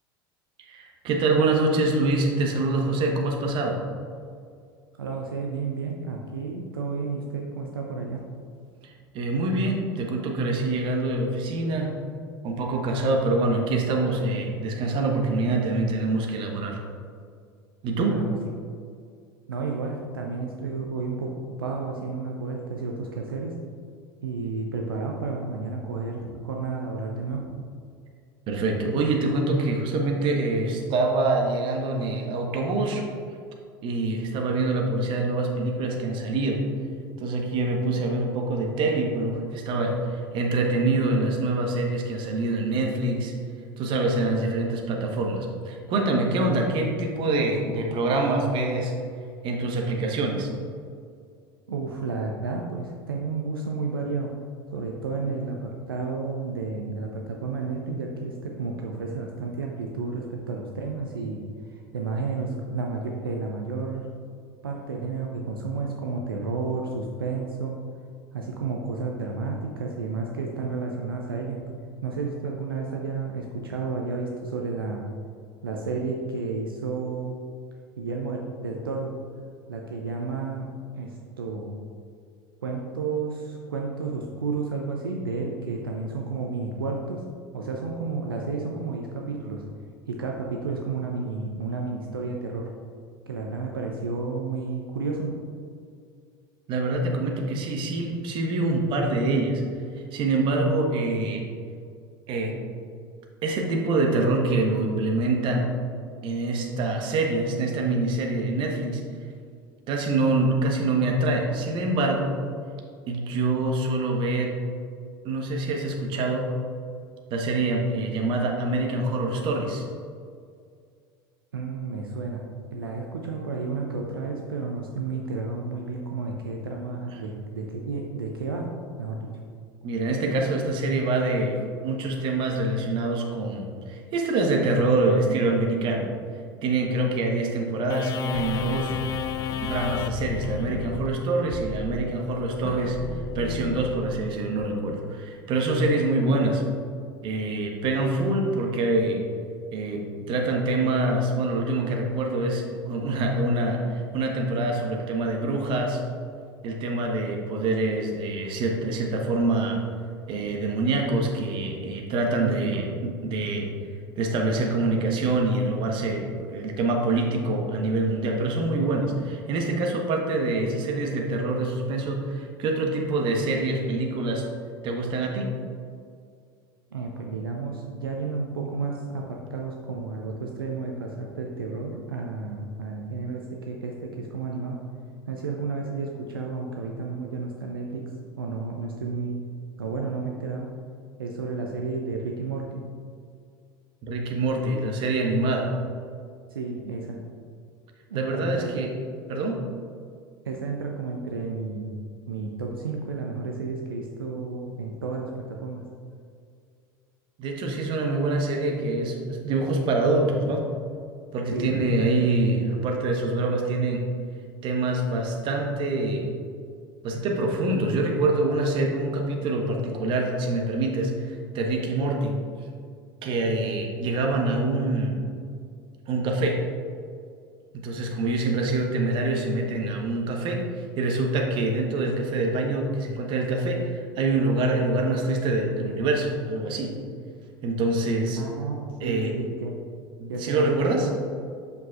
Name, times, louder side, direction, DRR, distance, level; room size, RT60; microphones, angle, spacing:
voice 1, 0.6-3.8 8.8-11.9 12.4-16.8 17.8-18.2 28.5-33.0 33.8-36.6 37.2-43.3 43.8-48.9 49.4-50.5 96.7-99.6 100.1-101.5 102.3-102.6 103.4-105.7 106.2-109.0 109.9-112.3 113.1-114.6 115.2-116.5 117.3-119.8 129.8-136.1 136.6-138.9 139.6-143.0 143.3-146.6 147.2-149.2 149.7-156.0 156.6-159.8 160.3-163.7 164.2-174.5 174.8-175.5 194.1-195.7 198.1-198.9 199.3-199.6 207.4-210.6 211.3-214.0 214.6-216.3 217.0-222.4 223.2-225.2 226.1-226.6 227.8-230.6 231.0-236.9 237.6-238.4 239.0-239.3 240.2-241.1, right 2 dB, 45° right, 2 dB, 1.1 m, -25 dB
voice 2, 5.0-8.2 18.1-18.4 19.5-21.3 21.6-23.6 24.2-27.5 51.7-54.3 54.7-61.4 61.7-64.1 64.6-67.8 68.3-71.6 72.0-75.1 75.6-77.4 78.0-79.1 79.7-80.6 80.9-81.7 82.6-87.2 87.5-89.6 90.1-92.7 93.3-95.3 121.5-122.4 122.7-128.7 129.0-129.3 162.4-162.5 176.9-184.8 185.3-188.0 188.4-189.4 189.8-190.7 191.2-192.8 196.5-197.2 198.1-198.8 200.4-202.0 202.3-205.8 211.5-211.7 228.5-228.6 238.4-239.7 240.3-241.1, right 4 dB, 75° right, 0 dB, 0.6 m, -31 dB
sound 1, 137.9-144.7, left 6 dB, 30° left, 0.4 m, -32 dB
8.2 x 6.8 x 2.4 m, 2.2 s
figure-of-eight pair, 75°, 12 cm